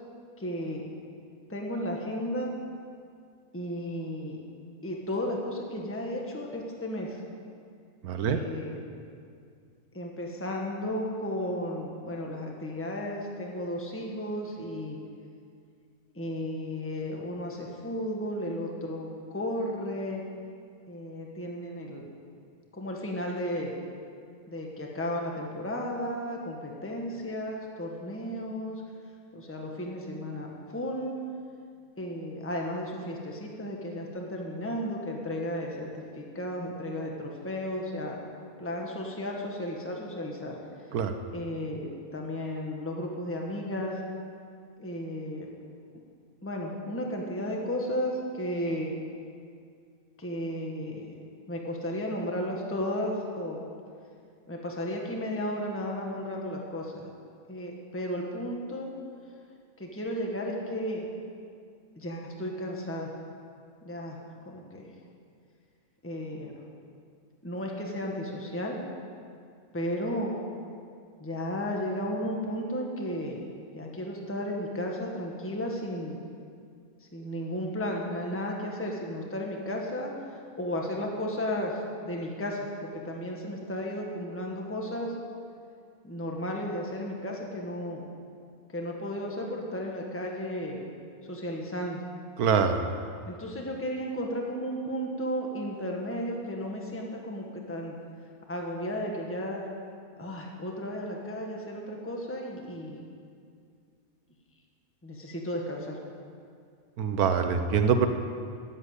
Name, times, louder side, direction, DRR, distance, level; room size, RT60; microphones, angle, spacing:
voice 1, 0.4-0.9 1.5-2.5 3.5-4.4 4.8-7.2 8.2-8.8 9.9-15.0 16.1-20.2 20.9-22.0 22.7-23.7 24.5-28.8 29.3-31.1 32.0-35.9 36.2-38.2 38.6-40.5 41.3-44.0 44.8-45.5 46.4-48.9 50.2-51.2 51.5-53.6 54.5-57.1 57.5-58.9 59.8-61.0 61.9-63.1 63.8-64.9 66.0-66.5 67.4-68.8 69.7-70.3 71.2-73.4 73.7-76.2 77.1-85.1 86.0-88.1 88.7-90.8 91.3-92.0 93.3-97.9 98.5-99.6 100.2-103.0 105.0-106.0, equal, 10° left, 0 dB, 1.5 m, -34 dB
voice 2, 8.0-8.4 40.9-41.1 92.4-92.9 107.0-108.1, right 6 dB, 80° right, 7 dB, 1.3 m, -24 dB
13.0 x 11.5 x 8.2 m, 2.3 s
omnidirectional pair, 1.6 m